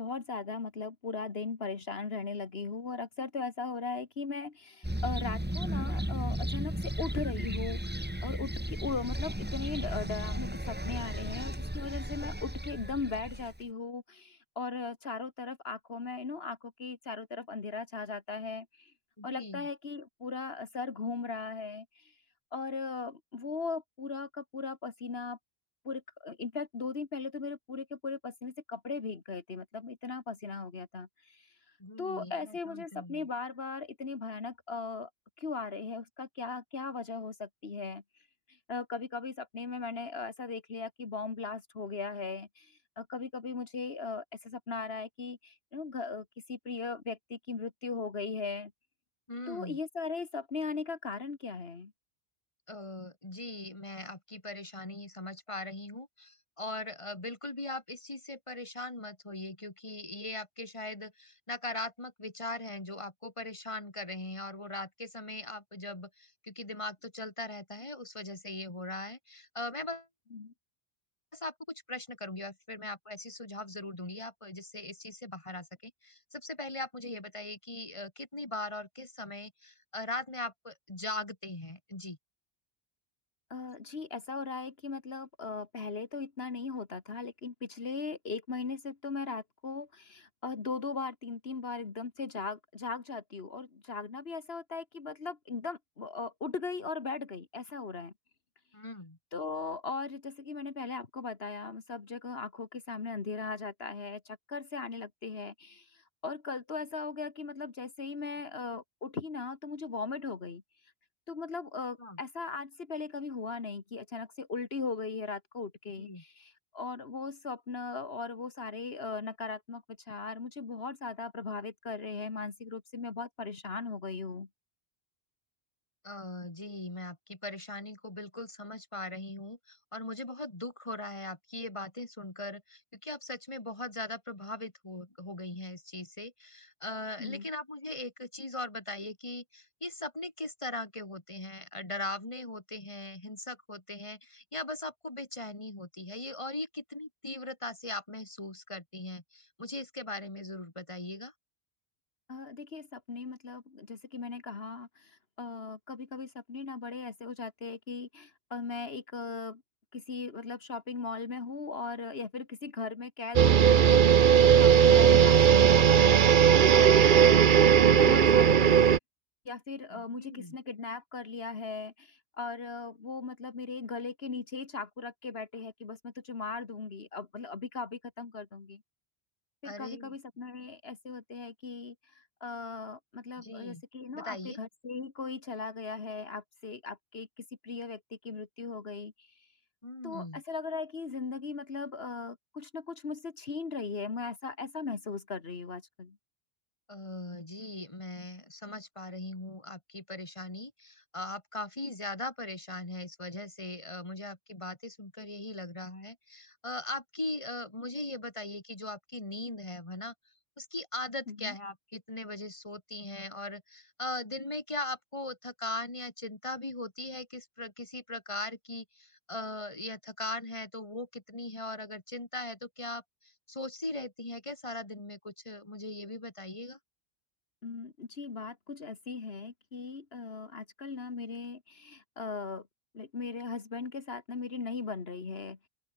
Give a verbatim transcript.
बहुत ज़्यादा मतलब पूरा दिन परेशान रहने लगी हूँ और अक्सर तो ऐसा हो रहा है कि मैं अ, रात को ना अ, अचानक से उठ रही हूँ और उठ के उ मतलब इतने ड डरावने सपने आ रहे हैं जिसकी वज़ह से मैं उठ के एकदम बैठ जाती हूँ और चारों तरफ आँखों में यू नो आँखों के चारों तरफ अंधेरा छा जाता है और लगता जी। है कि पूरा सर घूम रहा है और अ, वो पूरा का पूरा पसीना पूरे क इनफैक्ट दो दिन पहले तो मेरे पूरे के पूरे पसीने से कपड़े भीग गए थे मतलब इतना पसीना हो गया था। तो हुँ, ऐसे ऐसा मुझे होता सपने है। बार-बार इतने भयानक अ, क्यों आ रहे हैं? उसका क्या क्या वजह हो सकती है? अ, कभी-कभी सपने में मैंने अ, ऐसा देख लिया कि बॉम्ब ब्लास्ट हो गया है। अ, कभी-कभी मुझे अ, ऐसा सपना आ रहा है कि यू नो घ किसी प्रिय व्यक्ति की मृत्यु हो गई है। तो हुँ। ये सारे सपने आने का कारण क्या है? अ, जी, मैं आपकी परेशानी समझ पा रही हूँ और अ, बिल्कुल भी आप इस चीज़ से परेशान मत होइए क्योंकि ये आपके शायद नकारात्मक विचार हैं जो आपको परेशान कर रहे हैं और वो रात के समय आप जब क्योंकि दिमाग तो चलता रहता है, उस वज़ह से ये हो रहा है। अ, मैं बस हुँ। बस आपको कुछ प्रश्न करूँगी और फिर मैं आपको ऐसे सुझाव ज़रूर दूँगी आप जिससे इस चीज़ से बाहर आ सकें। सबसे पहले आप मुझे ये बताइए कि अ, कितनी बार और किस समय अ, रात में आप जागते हैं? जी। अ, जी, ऐसा हो रहा है कि मतलब अ, पहले तो इतना नहीं होता था, लेकिन पिछले एक महीने से तो मैं रात को अ, दो दो बार, तीन तीन बार एकदम से जाग जाग जाती हूँ और जागना भी ऐसा होता है कि मतलब एकदम अ, उठ गई और बैठ गई, ऐसा हो रहा है। हुँ। तो और जैसे कि मैंने पहले आपको बताया, सब जगह आँखों के सामने अंधेरा आ जाता है, चक्कर से आने लगते हैं और कल तो ऐसा हो गया कि मतलब जैसे ही मैं अ, उठी ना, तो मुझे वॉमिट हो गई। तो मतलब अ, हाँ, ऐसा आज से पहले कभी हुआ नहीं कि अचानक से उल्टी हो गई है रात को उठ के जी। और वो स्वप्न और वो सारे अ, नकारात्मक विचार मुझे बहुत ज़्यादा प्रभावित कर रहे हैं, मानसिक रूप से मैं बहुत परेशान हो गई हूँ। अ, जी, मैं आपकी परेशानी को बिल्कुल समझ पा रही हूँ और मुझे बहुत दुःख हो रहा है आपकी ये बातें सुनकर क्योंकि आप सच में बहुत ज़्यादा प्रभावित हो हो गई हैं इस चीज़ से। अ, हुँ। लेकिन आप मुझे एक चीज़ और बताइए कि ये सपने किस तरह के होते हैं? अ, डरावने होते हैं, हिंसक होते हैं या बस आपको बेचैनी होती है? ये और ये कितनी तीव्रता से आप महसूस करती हैं? मुझे इसके बारे में ज़रूर बताइएगा। अ, देखिए सपने मतलब जैसे कि मैंने कहा अ, कभी-कभी सपने ना बड़े ऐसे हो जाते हैं कि अ, मैं एक अ, किसी मतलब शॉपिंग मॉल में हूँ और या फिर किसी घर में कैद हूँ और वहाँ पे बॉम्ब ब्लास्ट हो गया है और मैं डर जाऊँगी या फिर अ, मुझे किसी जी। ने किडनैप कर लिया है और अ, वो मतलब मेरे गले के नीचे ही चाकू रख के बैठे हैं कि बस मैं तुझे मार दूँगी अब मतलब अभी का अभी खत्म कर दूँगी। फिर अरे! कभी-कभी सपने में ऐसे होते हैं कि अ, मतलब जी, जैसे कि यू नो आपके बताइए। घर से ही कोई चला गया है, आपसे आपके किसी प्रिय व्यक्ति की मृत्यु हो गई। तो हुँ। ऐसा लग रहा है कि ज़िंदगी मतलब अ, कुछ न कुछ मुझसे छीन रही है, मैं ऐसा ऐसा महसूस कर रही हूँ आजकल। अ, जी, मैं समझ पा रही हूँ आपकी परेशानी। अ, आप काफ़ी ज़्यादा परेशान हैं इस वजह से अ, मुझे आपकी बातें सुनकर यही लग रहा है। अ, आपकी अ, मुझे ये बताइए कि जो आपकी नींद है, है ना? उसकी आदत हुँ, क्या हुँ। है? आप कितने बजे सोती हैं? और अ, दिन में क्या आपको थकान या चिंता भी होती है किस प्र किसी प्रकार की अ, या थकान है तो वो कितनी है? और अगर चिंता है तो क्या आप सोचती रहती हैं क्या सारा दिन में कुछ? मुझे ये भी बताइएगा। उम, जी, बात कुछ ऐसी है कि अ, आजकल ना मेरे अ, लाइक मेरे हस्बैंड के साथ ना मेरी नहीं बन रही है।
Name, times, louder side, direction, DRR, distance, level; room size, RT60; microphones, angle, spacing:
voice 1, 0.0-18.9 19.2-22.1 22.5-25.4 25.9-31.6 32.0-35.1 35.4-38.0 38.5-48.7 49.5-51.9 70.3-70.5 83.5-98.1 99.3-110.6 111.3-124.5 137.2-137.5 152.3-159.6 159.9-168.9 169.5-178.8 179.6-189.5 190.0-196.2 211.3-211.5 227.6-232.7 232.9-235.6, left 4 dB, 75° left, 1.9 m, -38 dB
sound 1, 4.8-13.6, equal, 10° right, 3.0 m, -35 dB
voice 2, 19.2-19.7 31.8-33.3 49.3-49.8 52.7-70.1 71.3-82.2 98.7-99.2 112.0-112.2 116.0-116.2 126.0-151.3 166.9-167.3 169.9-170.6 179.6-180.1 183.4-183.8 184.1-184.6 189.8-190.4 196.9-210.1 210.6-223.0 223.5-226.8, left 2 dB, 30° left, 3.2 m, -40 dB
sound 2, 163.3-169.0, right 8 dB, 55° right, 0.8 m, -19 dB
open air
omnidirectional pair, 1.0 m